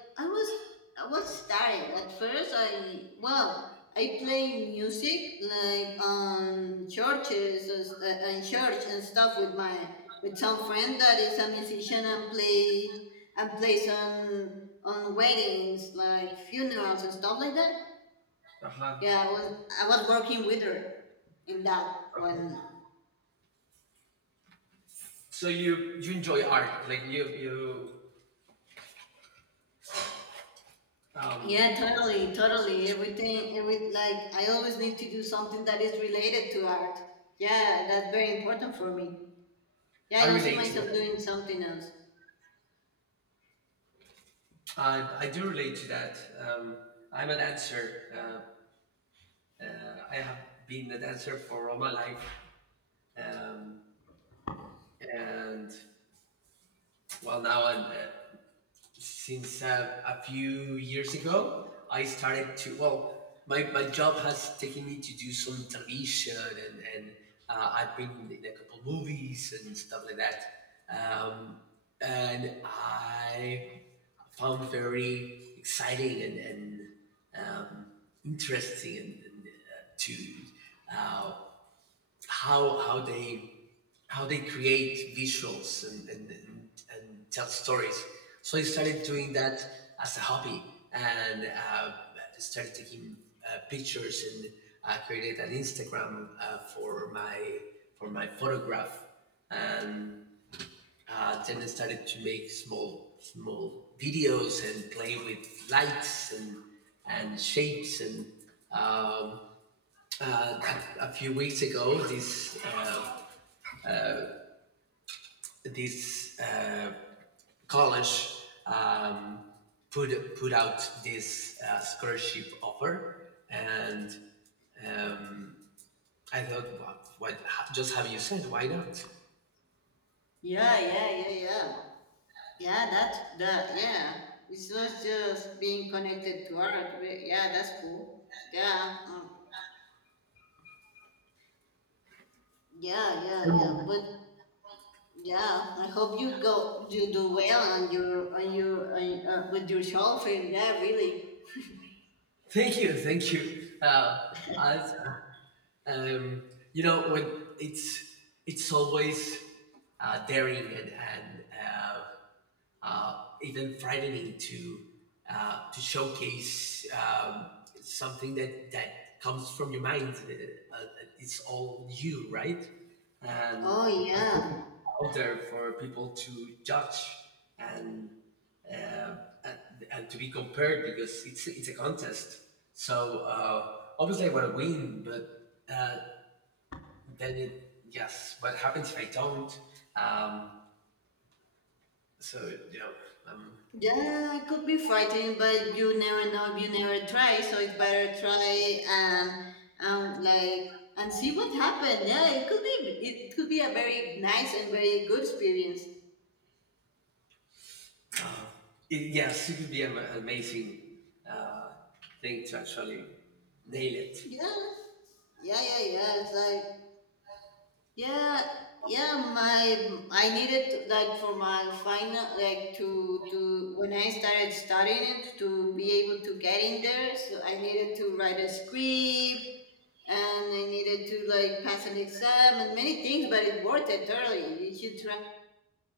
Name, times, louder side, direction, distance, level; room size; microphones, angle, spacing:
voice 1, 0.2-0.6 1.0-3.6 4.0-9.9 10.2-12.9 13.4-14.5 14.8-17.7 19.0-20.8 21.5-21.9 22.1-22.6 31.4-36.9 37.4-39.1 40.1-41.9 130.4-131.8 132.6-134.2 134.5-138.0 138.5-139.3 140.7-140.8 142.7-144.0 145.2-151.2 151.5-151.7 154.5-154.6 173.6-174.5 193.7-199.5 199.8-200.6 201.0-205.8 214.2-214.8 215.4-216.6 218.0-218.5 218.8-229.4 230.1-235.2, left 2 dB, 65° left, 4.3 m, -29 dB
voice 2, 18.4-19.2 21.5-21.6 22.1-22.7 25.3-28.0 28.8-29.1 29.8-30.5 31.1-31.6 32.6-32.7 34.8-34.9 36.1-36.3 40.2-40.9 44.7-48.5 49.6-52.5 53.2-53.8 55.0-55.8 57.1-58.4 58.9-67.1 67.5-71.6 72.0-73.8 74.4-76.9 77.3-77.9 78.2-81.6 82.2-83.5 84.1-93.2 93.4-94.5 94.8-97.6 98.0-99.0 99.5-100.2 100.5-100.7 101.1-106.7 107.0-108.3 108.7-109.5 110.1-113.4 113.6-114.5 115.1-115.3 115.6-117.3 117.7-119.6 119.9-124.2 124.8-125.6 126.3-129.2 132.4-132.5 133.7-133.9 134.7-135.1 137.5-137.6 138.3-138.6 139.5-139.7 143.4-143.9 144.6-144.9 146.3-146.4 147.3-147.7 148.5-148.6 149.1-149.4 151.5-152.0 152.5-155.4 155.9-158.1 158.5-159.6 160.0-162.2 162.8-164.8 165.3-172.8 173.2-173.8 174.1-174.4 174.9-177.3 177.6-178.1 178.6-182.4 182.8-185.4 185.7-186.2 187.1-189.7 189.9-190.6 192.2-193.6 194.8-195.0 196.2-196.3 199.1-199.2 200.0-200.2 201.1-201.3 207.6-208.6 208.9-211.8 212.2-213.2 213.7-214.3 217.3-217.5 219.2-219.4 221.7-221.8 222.3-222.4 223.2-223.4 230.1-230.2 232.1-232.2, right 4 dB, 50° right, 1.7 m, -34 dB
30.0 x 18.0 x 6.3 m
head